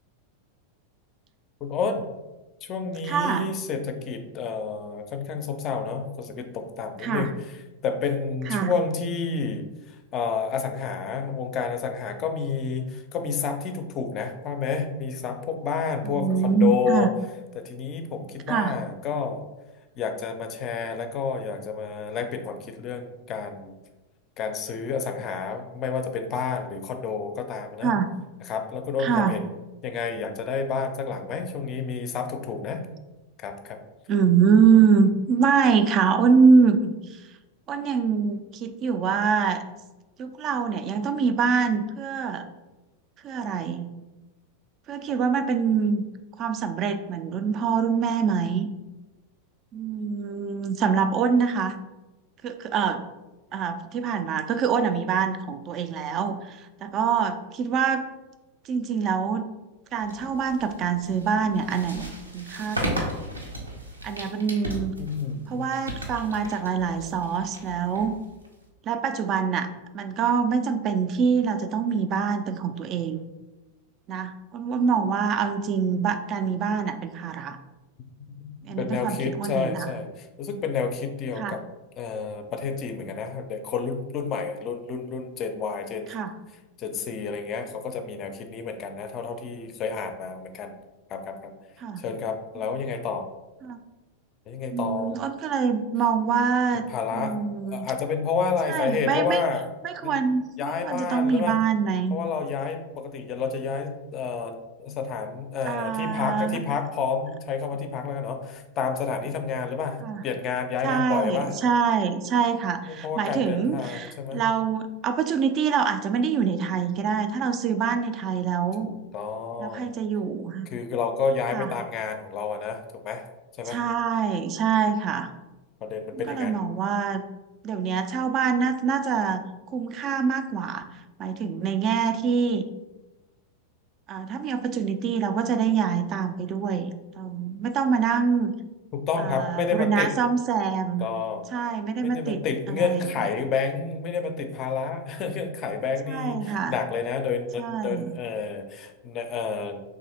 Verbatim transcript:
คุณโอ้นช่วงนี้ค่ะเศรษฐกิจเอ่อค่อนข้างซบเซาเนาะเศรษฐกิจตกต่ำนิดนึงค่ะแต่เป็นช่วงค่ะที่เอ่ออสังหาวงการอสังหาก็มีก็มีทรัพย์ที่ถูกๆนะว่าไหมมีทรัพย์พวกบ้านพอืวกคอนโดมค่ะแต่ทีนี้ผมคิดว่าค่ะก็อยากจะมาแชร์แล้วก็อยากจะมาแลกเปลี่ยนความคิดเรื่องการการซื้ออสังหาไม่ว่าจะเป็นบ้านหรือคอนโดก็ตามนะค่ะนะครับแล้วคุณโอ้นผมเห็น ค่ะยังไงอยากจะได้บ้านสักหลังไหมช่วงนี้มีทรัพย์ถูกๆนะครับครับอืมไม่ค่ะอ้นอ้นยังคิดอยู่ว่ายุคเราเนี่ยยังต้องมีบ้านเพื่อเพื่ออะไรเพื่อคิดว่ามันเป็นความสำเร็จเหมือนรุ่นพ่อรุ่นแม่ไหมอืมสำหรับอ้นนะคะคือคือเอ่ออ่าที่ผ่านมาก็คืออ้นอะมีบ้านของตัวเองแล้วแต่ก็คิดว่าจริงๆแล้วการเช่าบ้านกับการซื้อบ้านเนี่ยอันไหนมีค่ากว่า อันเนี้ยมันอืมเพราะว่าฟังมาจากหลายๆซอสแล้วและปัจจุบันน่ะมันก็ไม่จำเป็นที่เราจะต้องมีบ้านเป็นของตัวเองนะอ้วนอ้วนมองว่าเอาจริงๆบะการมีบ้านน่ะเป็นภาระอันเป็นแนวนี้เป็นความคิดอ้วนคิดใช่เลยนะใช่รู้สึกเป็นแนวคิดเดียวกับค่ะเอ่อประเทศจีนเหมือนกันนะเด็กคนรุ่นรุ่นใหม่อะรุ่นรุ่นรุ่นเจน Y เจนค่ะเจน ซี อะไรเงี้ยเขาก็จะมีแนวคิดนี้เหมือนกันนะเท่าเท่าที่เคยอ่านมาเหมือนกันครับครับครับค่ะเชิญครับแล้วยังไงต่อค่ะแล้วยังไงอืต่อมอ้วนก็เลยมองว่าเป็นภาระอืมเอ่ออาจจะเป็นเพราะว่าอะไรใช่สาเหตุไม่ไม่เพราะว่าไม่ควรย้ายบ้าไม่ควรจะต้องมีนหรือเปล่าบ้านไหมเพราะว่าเราย้ายปกติเราจะย้ายเอ่อสถานเอ่ออ่ที่พักกับา ที่พักพร้อมใช้คำว่าที่พักแล้วกันเนาะตามสถานที่ทำงานหรือเปล่าค่ะเปลี่ยนงานย้ายใช่งานบ่อยหรือเปล่าใช่ใช่ค่ะเพราะว่าหมายถึงการเดินทางใช่ไหมเรา opportunity เราอาจจะไม่ได้อยู่ในไทยก็ได้ถ้าเราซื้อบ้านในไทยแล้วถูกต้อแล้วงใครจะอยู่คือเราก็ย้ายไปค่ะตามงานของเราอะนะถูกไหมใช่ไหมใช่ใช่ค่ะประเด็นมันเป็นก็เลยอย่างนั้นมองว่าเดี๋ยวนี้เช่าบ้านน่าน่าจะคุ้มค่ามากกว่าหมายถึงในแง่ที่อ่าถ้ามี opportunity เราก็จะได้ย้ายตามไปด้วยเราไม่ต้องมานั่งถูกต้องเอ่อครับไม่ได้บูรณะมาติดซ่อมแซมก็ใช่ไม่ได้มาติดไม่ได้มาติดอะไรเงื่อนไขแบงค์ไม่ได้มาติดภาระเงื่อนไขแบงค์ใช่นี่ค่ะหนักเลยนะโดยใช่ โดยเอ่อเอ่อ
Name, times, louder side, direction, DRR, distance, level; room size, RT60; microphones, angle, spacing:
voice 1, 1.6-2.1 2.6-7.3 7.8-17.1 17.6-19.4 20.0-23.7 24.4-27.9 28.5-29.5 29.8-32.8 33.4-33.8 65.0-65.7 78.2-81.6 82.0-86.1 86.8-90.7 91.1-91.5 92.0-93.3 94.5-95.2 96.9-97.3 97.6-99.6 100.0-100.2 100.6-101.6 102.1-111.5 112.9-114.5 118.8-119.9 120.7-123.2 123.6-123.8 125.8-126.6 138.9-140.1 141.0-141.5 142.0-149.8, left 5 dB, 35° left, 7 dB, 0.4 m, -30 dB
voice 2, 3.1-3.5 7.0-7.3 8.5-8.7 16.0-17.1 18.5-18.7 27.8-28.1 29.0-29.4 34.1-36.9 37.7-39.6 40.2-42.4 43.2-43.9 44.9-46.0 46.4-48.7 49.7-51.8 52.4-53.0 53.5-58.0 58.7-59.4 59.9-63.2 64.0-64.9 65.5-68.2 68.9-69.7 69.9-73.3 74.1-77.6 78.6-79.9 81.4-81.6 86.1-86.3 91.8-92.0 93.6-93.8 94.7-96.8 97.1-97.9 98.7-99.4 99.8-102.2 105.7-106.6 110.0-110.2 110.8-118.9 119.6-120.7 121.5-121.7 123.7-125.3 126.1-127.2 127.6-129.4 129.7-130.8 131.2-132.7 134.1-138.5 139.2-141.1 141.5-142.4 142.7-143.2 146.1-146.7 147.6-148.1, right 6 dB, 35° right, 9 dB, 0.3 m, -25 dB
sound 1, 60.0-68.7, equal, 80° right, 0.6 m, -35 dB
3.3 x 2.5 x 4.0 m, 1.1 s
figure-of-eight pair, 90°, 0 cm